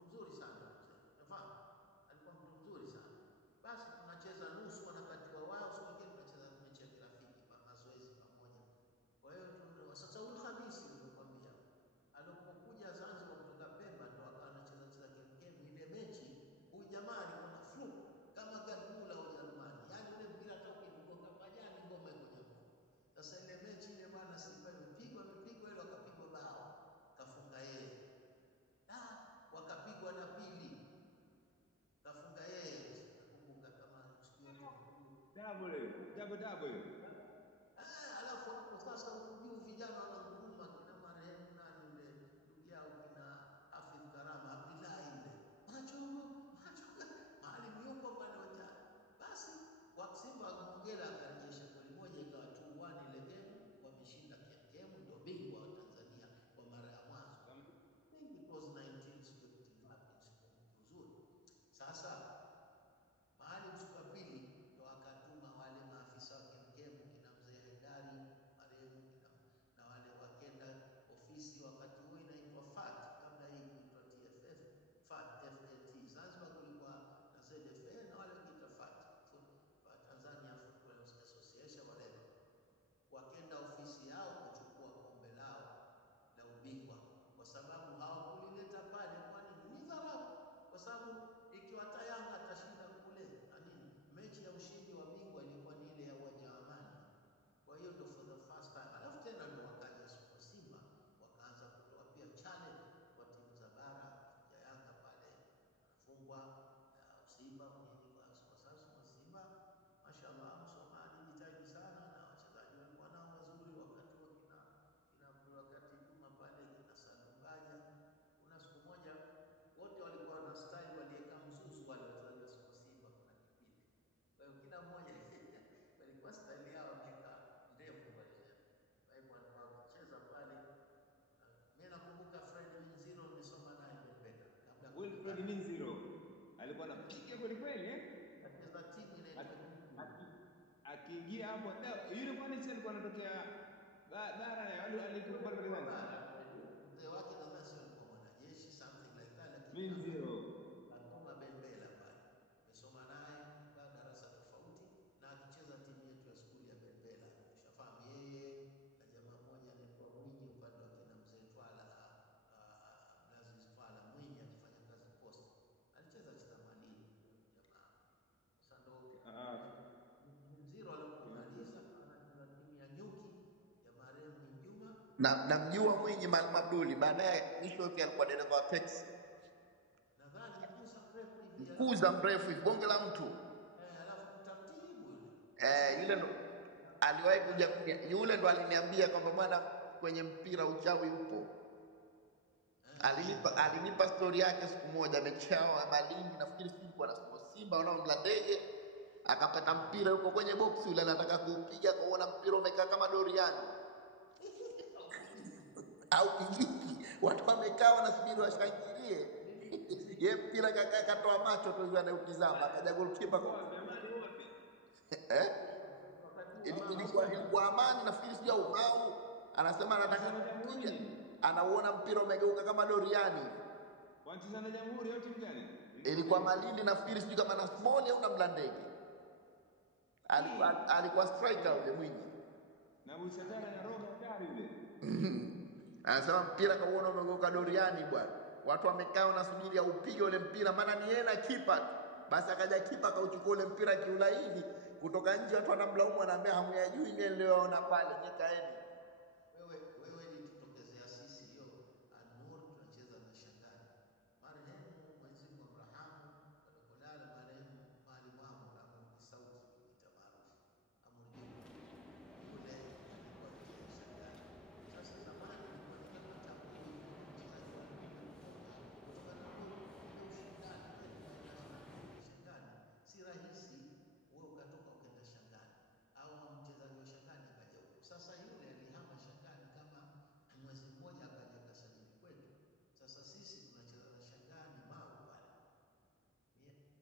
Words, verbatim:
mzuri sana nafahamu, alikuwa mtu mzuri sana. Basi tunacheza nusu, wanakatiwa wao, siku nyingine tunacheza mechi ya kirafiki kwa mazoezi pamoja. Kwa hiyo sasa huyu Hamisi nilikwambia alipokuja Zanzibar kutoka Pemba ndo anacheza cheza game ile mechi, huyu jamaa alikuwa na flu kama Gandula wa Ujerumani, yaani ule mpira toka imegonga majani ngoma iko nyama. Sasa ile mechi ile bwana Simba imepigwa imepigwa ile wakapigwa bao kafunga yeye, ah wakapigwa na pili kafunga yeye, kumbuka kama sikio double double double. Ah alafu sasa huyu vijana wanaguruma kina marehemu nani yule ndugu yao kina Hafidh Karama Abdullahi ile macho macho Maalim yuko bwana wacha. Basi Simba Mongela akarejesha goli moja ikawa two one ile game, wameshinda game, ndio bingwa wa Tanzania kwa mara ya mwanzo. I think it was nineteen seventy-five nzuri. Sasa Maalim siku ya pili ndio akatuma wale maafisa wa game kina mzee Haidari marehemu na wale wakenda ofisi, wakati huo inaitwa F A T kabla hii kuitwa T F F, F A T F A T. Zanzibar kulikuwa na Z F A na wale wanaitwa F A T, so Tanzania Football Association wale wakenda ofisi yao kuchukua kombe lao la ubingwa, kwa sababu hawakulileta pale kwani ni dharau, kwa sababu ikiwa Yanga atashinda kule nini, mechi ya ushindi wa bingwa ilikuwa ni ile ya uwanja wa Amani. Kwa hiyo ndo for the first time, alafu tena ndo wakaja Super Simba wakaanza kutoa pia challenge kwa timu za bara ya Yanga pale fungwa uh, Simba nini kwa sasa Simba mashallah Msomali jitahidi sana na wachezaji walikuwa nao wazuri wakati wa kina kina wakati Juma pale kina Salumbaja. Kuna siku moja wote walikuwa na style walieka mzuzu wale wachezaji wa Super Simba kuna kipindi. Kwa hiyo kila mmoja walikuwa style yao wameka ndefu wale. Kwa hiyo wanacheza pale. Mimi nakumbuka Fred Minziro nilisoma naye mpenda. Kabla Fred Minziro alikuwa anapiga kweli kweli eh? Katika timu ile akiingia hapo yule mwana sasa alikuwa anatokea bara ya wale alikuwa pale mzee wake na basi alikuwa mwanajeshi something like that. Minziro alikuwa Bembela pale. Nimesoma naye kwa darasa tofauti na akicheza timu yetu ya shule ya Bembela. Ushafahamu yeye na jamaa mmoja alikuwa Mwinyi upande wa kina mzee Twala Abdulaziz Twala Mwinyi alifanya kazi post. Alicheza cheza Malini jamaa. Sando Zero alipomaliza na timu ya Nyuki ya marehemu Juma. Na namjua Mwinyi Maalim Abduli, baadaye mwisho wake alikuwa dereva wa taxi. Nadhani kuza mrefu hivi. Kuza mrefu hivi bonge la mtu. Eh alafu taratibu yule. Eh yule ndo aliwahi kuja yule ndo aliniambia kwamba bwana kwenye mpira uchawi upo. Alinipa alinipa story yake siku moja mechao Malindi, nafikiri siku na Simba wanaomla ndege akapata mpira huko kwenye box, yule anataka kuupiga kuona mpira umekaa kama Doriano au kijiki, watu wamekaa wanasubiri washangilie, yeye mpira kaka katoa macho tu anautizama, akaja goalkeeper kwa eh ilikuwa ilikuwa Amani nafikiri sio Umau, anasema anataka kupiga, anaona mpira umegeuka kama Doriani. Wanacheza na Jamhuri yote gani? Ilikuwa Malindi nafikiri sio kama na Small au na Mlandege. Alikuwa alikuwa striker yule Mwinyi. Na mshatana na Roma tayari yule. Anasema mpira kauona umegeuka Doriani bwana. Watu wamekaa wanasubiri aupige ule mpira, maana ni yeye na kipa. Basi akaja kipa akauchukua ule mpira kiulaini kutoka nje, watu wanamlaumu wanaambia hamyajui mimi niliona pale nyekaeni. Wewe wewe ni tutokezea sisi hiyo Anur tunacheza na Shangani. Marehemu Mwenyezi Mungu Abrahamu alikolala marehemu Maalim Ahmed na sauti itamaarufu amurudi kule kwa Shangani. Sasa zamani kulikuwa na chakula mchezaji wa kutoka na ushindani kwa Shangani si rahisi wewe ukatoka ukaenda Shangani au mchezaji wa Shangani akaja huko. Sasa yule alihama Shangani kama mwezi mmoja akaja kasajili kwetu. Sasa sisi tunacheza na Shangani Mau pale.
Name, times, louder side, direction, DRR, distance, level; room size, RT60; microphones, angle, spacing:
voice 1, 0.0-1.5 2.1-3.1 3.6-8.6 9.2-11.6 12.1-16.4 16.7-17.9 18.3-22.6 23.1-26.7 27.2-27.9 28.9-29.2 29.5-30.8 32.0-35.1 35.9-36.1 37.0-37.2 37.7-42.2 42.4-45.4 45.7-48.8 49.2-49.6 49.9-57.4 58.1-61.1 61.7-62.2 63.4-68.2 68.6-69.3 69.8-70.8 71.1-74.6 75.0-77.0 77.3-78.9 79.3-79.4 79.8-82.2 83.1-85.7 86.4-87.0 87.4-90.2 90.7-91.2 91.5-97.0 97.7-100.8 101.2-102.8 103.2-104.1 104.4-105.4 105.8-106.5 106.9-109.5 110.0-114.7 115.1-117.8 118.4-119.2 119.7-123.3 123.6-123.8 124.4-127.4 127.7-128.6 129.1-130.6 131.4-135.4 137.0-137.1 138.4-140.2 145.2-150.4 150.9-152.2 152.6-153.5 153.7-154.9 155.2-158.6 159.0-162.1 162.5-165.4 165.9-167.0 167.2-167.9 168.6-169.1 169.4-173.3 173.8-175.0 175.4-176.2 180.2-182.5 183.8-185.3 185.7-186.5 186.8-187.0 187.3-188.0 192.8-193.9 199.6-199.9 204.4-206.3 208.3-208.6 209.4-211.2 215.6-217.5 222.0-222.4 233.4-233.9 236.6-236.7 237.2-237.8 239.1-239.8 249.5-251.8 252.1-253.9 254.4-256.3 256.6-260.6 261.0-261.6 262.3-264.4 264.9-272.8 273.0-273.9 274.3-275.7 276.1-280.1 280.5-282.5 283.0-285.5 286.5-286.7, left 1 dB, 50° left, 0 dB, 1.4 m, -55 dB
voice 2, 35.3-36.8 57.5-57.7 134.9-136.0 136.6-138.0 139.3-139.5 140.0-140.3 140.8-143.5 144.1-145.9 149.7-150.5 169.2-169.6 171.3-171.7 212.5-212.6 213.2-214.5 216.7-217.5 218.4-218.8 220.0-221.1 224.2-225.7 225.9-226.5 230.4-230.8 231.5-231.8 233.0-234.7, left 1 dB, 25° left, 3 dB, 0.8 m, -46 dB
voice 3, 175.2-179.0 181.8-183.4 185.6-186.3 187.0-189.7 190.0-191.5 193.0-198.7 199.2-203.7 206.1-208.7 209.0-209.4 210.2-213.5 213.9-214.0 215.1-215.6 217.1-219.1 219.5-220.3 220.8-220.9 221.4-223.5 226.0-228.9 230.3-232.3 235.0-235.6 236.0-238.4 238.6-242.0 242.3-244.7 245.0-248.8, right 4 dB, 55° right, 9 dB, 0.4 m, -34 dB
sound 1, 261.3-272.2, left 1 dB, 5° left, 0.5 m, -56 dB
7.8 x 6.8 x 7.4 m, 2.5 s
head